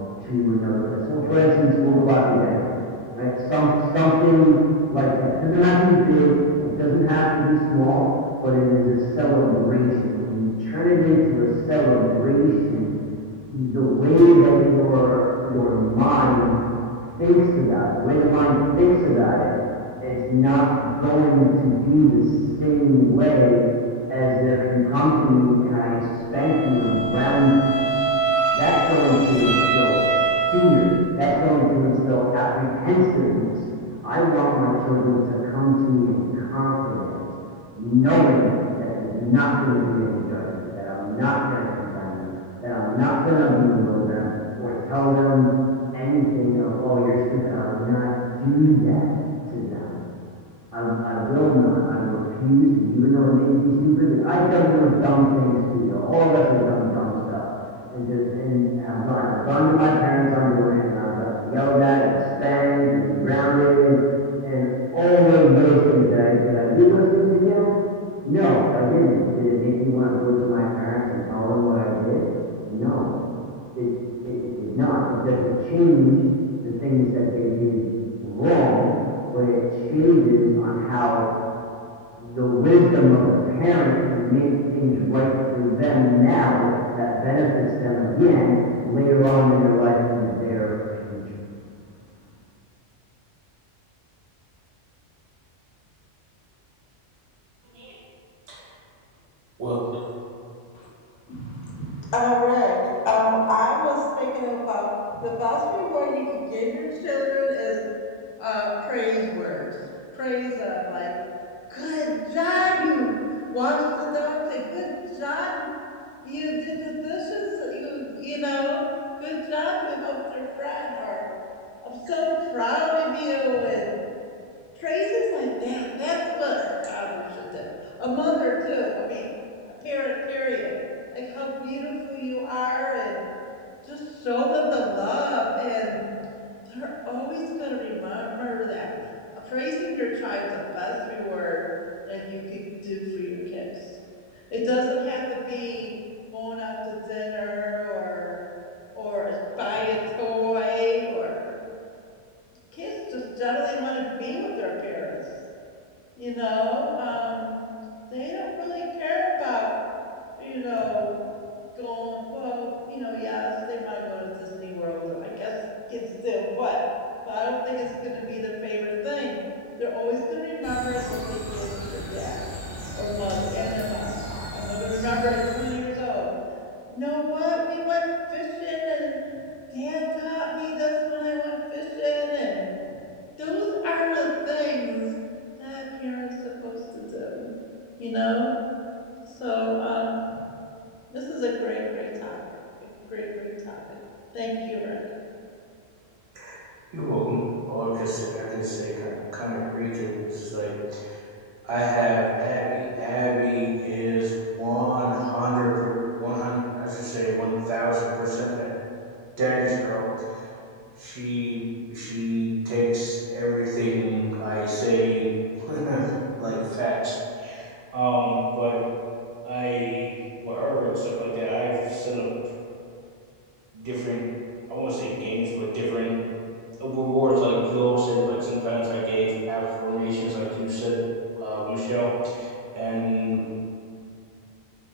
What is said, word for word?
to another place. So for instance, we'll go back again, right? Some, something like that. It doesn't have to be big, it doesn't have to be small, but it is a celebration. When you turn it into a celebration, the way that your, your mind thinks about it, the way the mind thinks about it, it's not going to be the same way as if you come to me and I spank you and ground you. That's going to instill fear. That's going to instill apprehensiveness. I want my children to come to me in confidence, knowing that there's not going to be any judgment, that I'm not going to condemn them, that I'm not going to belittle them or tell them anything of, oh, you're stupid. I will not do that to them. I, I will not. I refuse to, even though it may be stupid. I've done those dumb things too. All of us have done dumb stuff. And, just, and I've gone, I've gone to my parents' underwear and I've got yelled at and spanked and grounded and all of those things that I did. I do those things again? No, I didn't. Did it make me want to go to my parents and tell them what I did? No. It, it did not. It doesn't change the things that they did wrong, but it changes on how the wisdom of a parent can make things right for them now that benefits them again later on in their life and their future. Well, all right. Um, I was thinking about the best reward you can give your children is uh, praise words. Praise them, like, good job, you washed the dog, say, good job, you did the dishes, you, you know, good job, you helped your friend, or I'm so proud of you, and praises like that, that's what a father should do. A mother too, I mean, a parent, period. Like how beautiful you are, and just show them the love, and they're always going to remember that. Praising your child is the best reward that you can do for your kids. It doesn't have to be going out to dinner or or buy a toy, or kids just generally want to be with their parents. You know, um, they don't really care about, you know, going, well, you know, yes, they might go to Disney World, I guess kids do, but I don't think it's going to be their favorite thing. They're always going to remember what they did for their dad or mother and their mom. And they're going to remember at twenty years old. You know what? We went fishing and Dad taught me this when I went fishing. And those are the things that parents are supposed to do. You know? So, um, this is a great, great topic. A great, great topic. Thank you, Rick. You're welcome. All just I can say kind of, kind of agree to this. Like I have Abby. Abby is one hundred, one hundred. I should say one thousand percent daddy's girl. She she takes everything I say like facts. Um, but I, for her and stuff like that, I've set up different. I won't say games, but different. Rewards, like you all said, like sometimes I gave affirmations, like you said, uh, Michelle, and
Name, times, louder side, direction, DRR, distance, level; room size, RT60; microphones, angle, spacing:
voice 1, 0.2-2.6 3.1-4.6 4.9-6.3 6.6-8.0 8.4-12.9 13.5-16.5 17.2-19.6 20.0-23.6 24.1-27.5 28.5-30.0 30.5-30.9 31.2-33.5 34.0-37.2 37.8-38.5 38.8-42.3 42.6-44.3 44.6-45.5 45.9-49.1 49.5-50.0 50.7-57.4 57.9-63.9 64.4-64.7 64.9-67.7 68.2-72.2 72.7-73.1 73.8-73.9 74.2-76.2 76.6-77.8 78.2-78.9 79.3-79.6 79.9-81.2 82.2-88.5 88.8-91.2, equal, 45° right, -13 dB, 0.5 m, -19 dB
Bowed string instrument, 26.3-31.0, right 4 dB, 20° left, 0.6 m, -24 dB
voice 2, 101.3-107.8 108.4-109.7 110.1-111.1 111.7-115.7 116.2-118.8 119.2-121.3 121.8-123.9 124.8-129.3 129.8-130.8 131.1-133.2 133.8-136.1 136.7-138.9 139.3-141.6 142.1-144.0 144.5-145.9 146.3-148.4 148.9-151.6 152.7-155.2 156.2-157.6 158.1-159.7 160.3-161.2 161.8-165.6 165.9-166.8 167.3-169.4 169.8-172.4 172.9-176.3 176.9-178.0 178.3-179.2 179.7-182.7 183.4-185.1 185.6-187.5 188.0-188.5 189.2-190.4 191.1-192.4 192.8-194.0 194.3-195.0, left 2 dB, 80° left, -4 dB, 0.9 m, -27 dB
sound 1, 170.6-175.7, equal, 50° left, 0.9 m, -35 dB
voice 3, 196.9-197.4 197.7-201.2 201.6-208.7 209.4-210.4 211.0-211.6 211.9-215.3 215.5-218.8 219.4-220.1 220.4-222.5 223.7-224.2 224.7-226.1 226.8-231.0 231.4-233.5, right 1 dB, 60° right, -7 dB, 0.8 m, -26 dB
2.4 x 2.1 x 2.7 m, 2.4 s
omnidirectional pair, 1.3 m